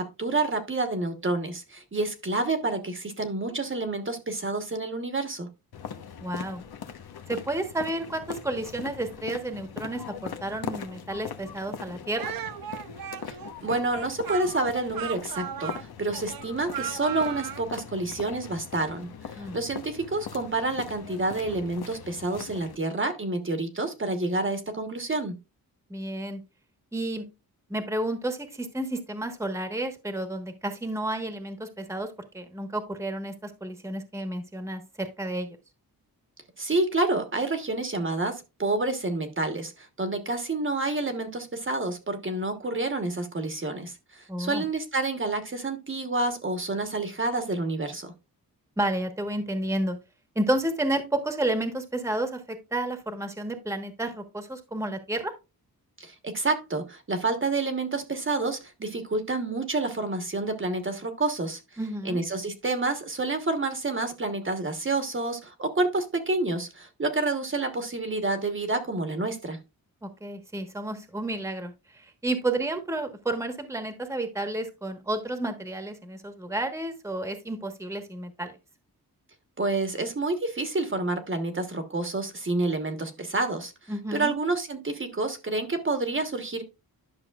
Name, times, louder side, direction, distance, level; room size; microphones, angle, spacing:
voice 1, 0.0-5.5 13.3-13.4 13.6-25.4 36.6-48.1 56.0-61.6 62.0-69.6 79.6-86.6, right 2 dB, 35° right, 1.2 m, -29 dB
sound 1, 5.7-22.8, left 7 dB, 85° left, 1.1 m, -41 dB
voice 2, 6.2-6.6 7.3-12.3 19.4-19.6 25.9-26.4 26.9-27.3 27.7-35.5 44.3-44.6 48.8-50.0 50.3-55.3 61.8-62.2 70.0-78.5 83.9-84.3, right 1 dB, 10° right, 1.3 m, -31 dB
Speech, 12.2-17.7, right 9 dB, 65° right, 0.7 m, -36 dB
11.0 x 6.3 x 2.4 m
wide cardioid pair, 115°, 37 cm